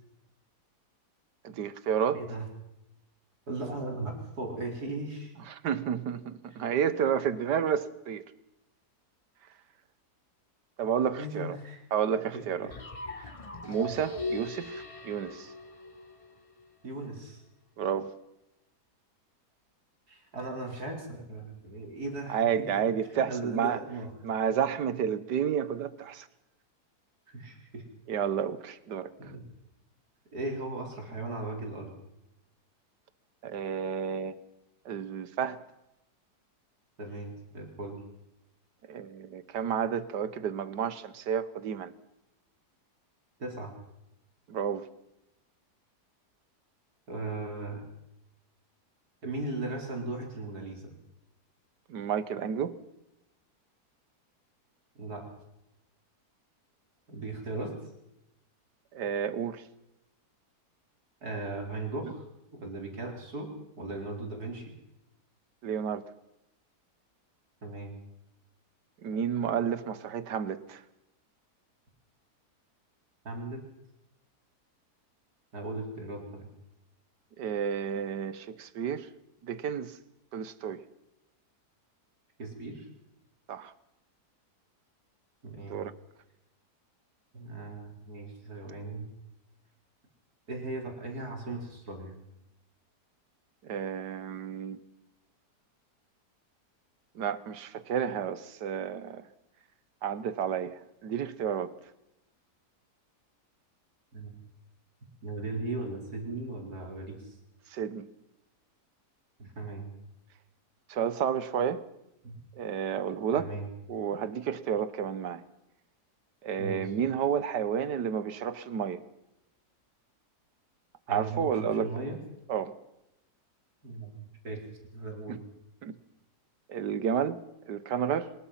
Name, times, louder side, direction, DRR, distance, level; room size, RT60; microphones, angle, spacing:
voice 1, 1.4-2.2 5.5-8.2 10.8-11.6 11.9-12.7 13.6-15.5 17.8-18.1 22.3-23.8 24.2-26.3 28.1-29.1 33.4-34.4 34.8-35.6 38.9-41.9 44.5-44.9 51.9-52.8 58.9-59.6 65.6-66.0 69.0-70.8 77.4-79.1 79.4-79.9 80.3-80.8 83.5-83.7 85.7-85.9 93.6-94.8 97.1-99.3 100.0-101.7 107.7-108.1 110.9-111.8 112.6-113.5 113.9-115.4 116.4-119.0 121.1-121.9 122.5-122.7 125.3-125.4 125.8-125.9 126.7-127.4 127.7-128.3, right 8 dB, 90° right, 15 dB, 1.6 m, -31 dB
voice 2, 2.1-2.4 3.5-5.3 6.5-6.6 11.2-11.8 12.3-12.7 16.8-17.4 20.1-22.7 23.1-24.1 27.3-27.8 29.2-29.4 30.3-31.9 37.0-38.0 43.4-43.7 47.1-47.8 49.2-50.9 55.0-55.2 57.1-57.7 61.2-62.2 62.5-64.7 67.6-68.0 73.2-73.6 75.5-76.5 82.4-82.9 85.4-85.8 87.3-89.1 90.5-92.1 104.1-104.3 105.2-107.3 109.4-109.9 112.2-112.4 113.3-113.7 116.6-116.9 121.1-122.2 123.8-124.6 124.9-125.4, right 2 dB, 65° right, 1 dB, 4.3 m, -37 dB
sound 1, 12.7-16.7, left 3 dB, 20° left, 1.2 m, -39 dB
23.5 x 20.5 x 5.7 m, 0.88 s
omnidirectional pair, 1.7 m